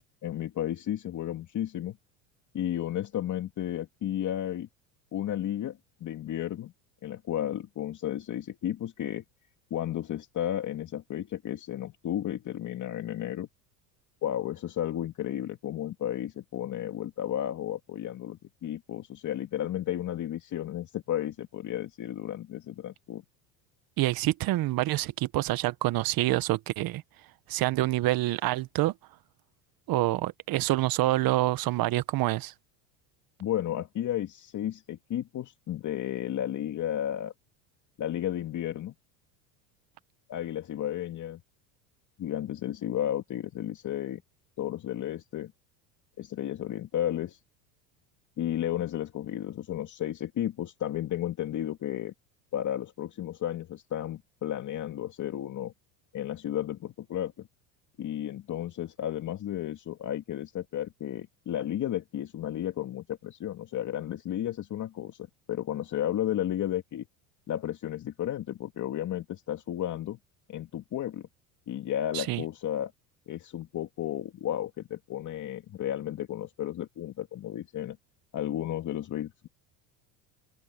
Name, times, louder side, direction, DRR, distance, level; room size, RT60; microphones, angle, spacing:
voice 1, 0.2-2.0 2.5-4.7 5.1-6.7 7.0-9.2 9.7-13.5 14.2-23.2 33.4-37.3 38.0-38.9 40.3-41.4 42.2-44.2 44.6-45.5 46.2-47.4 48.4-52.1 52.5-55.7 56.1-57.5 58.0-67.1 67.5-70.2 70.5-71.3 71.7-72.9 73.3-78.0 78.3-79.5, left 11 dB, 40° left, 2.6 m, -33 dB
voice 2, 24.0-27.0 27.5-28.9 29.9-32.5 72.1-72.4, right 17 dB, 55° right, 1.5 m, -27 dB
open air
supercardioid pair, 100°, 43 cm